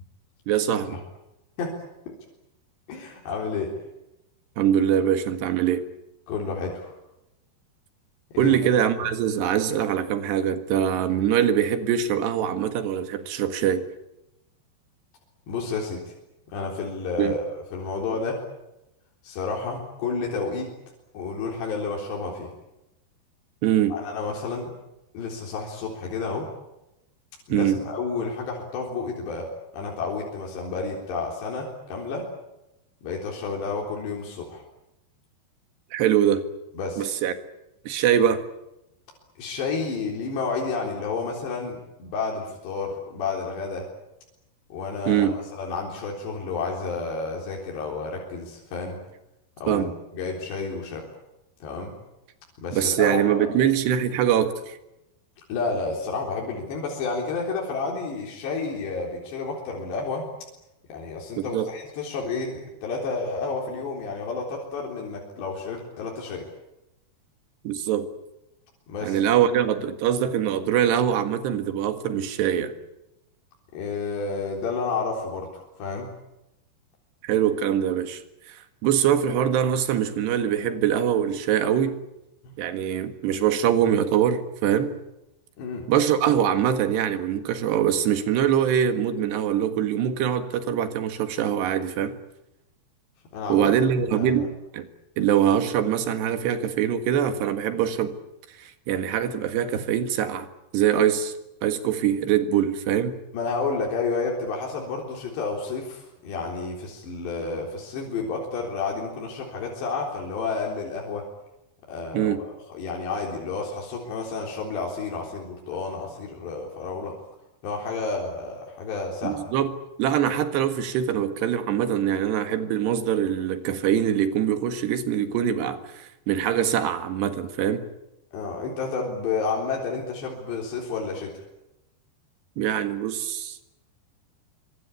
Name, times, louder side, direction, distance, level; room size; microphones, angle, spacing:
voice 1, 0.5-1.0 4.6-5.8 8.4-13.9 17.2-17.3 23.6-24.0 27.5-27.8 35.9-36.4 37.0-37.3 37.9-38.4 45.1-45.3 49.7-49.9 52.7-54.8 61.4-61.7 67.7-68.1 69.0-72.7 77.2-78.2 78.5-82.0 82.6-85.0 85.9-92.2 93.5-94.9 95.2-98.2 98.6-100.5 100.7-101.3 101.6-103.2 112.1-112.4 119.2-127.9 132.6-133.6, right 9 dB, 80° right, 3.9 m, -23 dB
voice 2, 2.9-3.7 6.3-6.9 8.3-8.6 15.5-16.1 16.5-18.4 19.2-20.7 21.1-22.5 23.9-24.7 25.1-26.5 27.5-32.3 33.0-34.6 36.8-37.1 39.4-43.9 44.7-49.0 49.6-51.1 51.6-51.9 52.6-53.5 55.5-60.2 60.9-66.5 68.9-69.2 73.7-76.1 82.4-82.5 85.6-85.9 93.3-93.7 94.1-94.5 103.3-111.3 111.9-117.1 117.6-119.5 128.3-131.4, left 4 dB, 80° left, 6.0 m, -30 dB
25.0 x 24.5 x 8.5 m
omnidirectional pair, 4.9 m